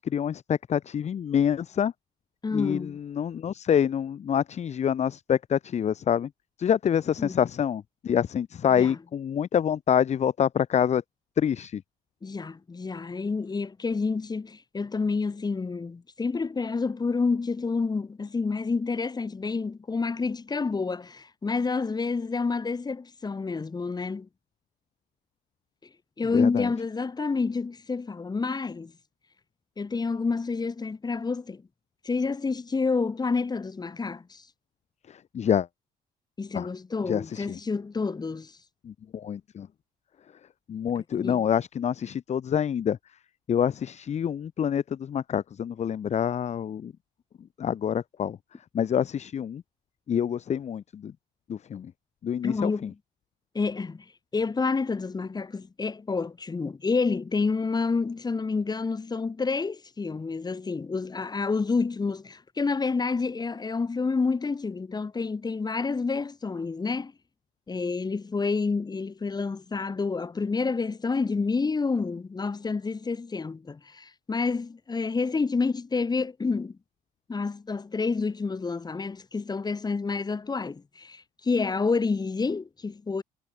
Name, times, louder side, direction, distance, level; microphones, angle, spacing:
voice 1, 0.0-1.9 2.5-6.3 6.6-11.0 11.4-11.8 26.3-26.7 35.1-35.7 36.5-36.7 37.1-37.6 38.8-39.7 40.7-43.0 43.5-46.9 47.6-48.4 48.7-49.6 50.1-51.1 51.5-51.9 52.2-52.9, left 8 dB, 40° left, 1.2 m, -26 dB
voice 2, 2.4-3.0 7.2-7.3 8.8-9.0 12.2-24.3 26.2-28.9 29.8-31.6 32.0-34.4 36.4-38.5 41.1-41.4 52.4-52.9 53.5-54.1 54.3-67.1 67.7-76.8 77.3-83.2, left 4 dB, 25° left, 5.4 m, -29 dB
cardioid pair, 110°, 17 cm